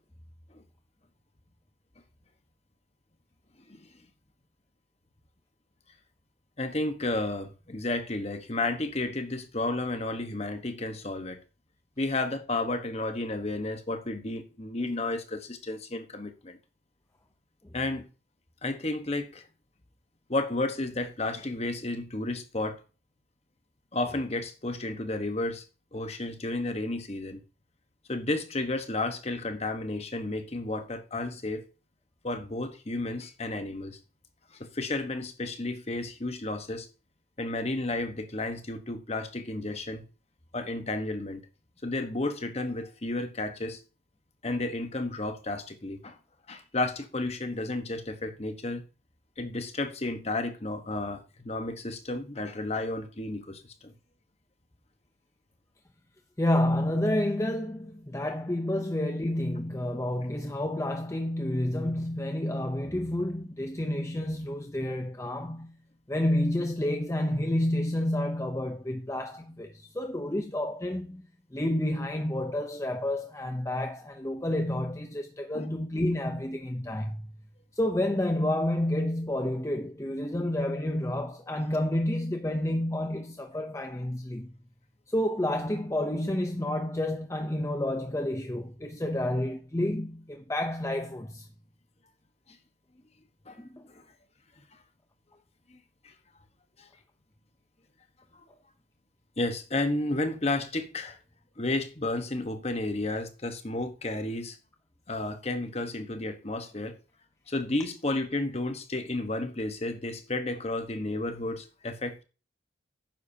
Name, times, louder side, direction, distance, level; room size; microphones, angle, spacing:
voice 1, 6.6-11.4 12.0-16.6 17.7-18.0 18.6-19.4 20.3-22.8 23.9-25.6 25.9-27.4 28.1-31.7 32.2-34.0 34.6-36.9 37.4-40.0 40.5-41.4 41.8-43.8 44.4-46.2 46.5-48.8 49.4-53.9 75.5-75.7 93.5-93.6 93.9-94.0 95.7-95.8 96.0-96.1 96.8-96.9 98.3-98.4 99.4-101.2 101.6-104.6 105.1-107.0 107.5-112.2, left 2 dB, 30° left, 1.2 m, -32 dB
voice 2, 56.4-65.7 66.1-77.3 77.7-84.5 85.1-91.5 93.6-93.9, left 1 dB, 15° left, 0.6 m, -30 dB
11.5 x 9.4 x 2.8 m
head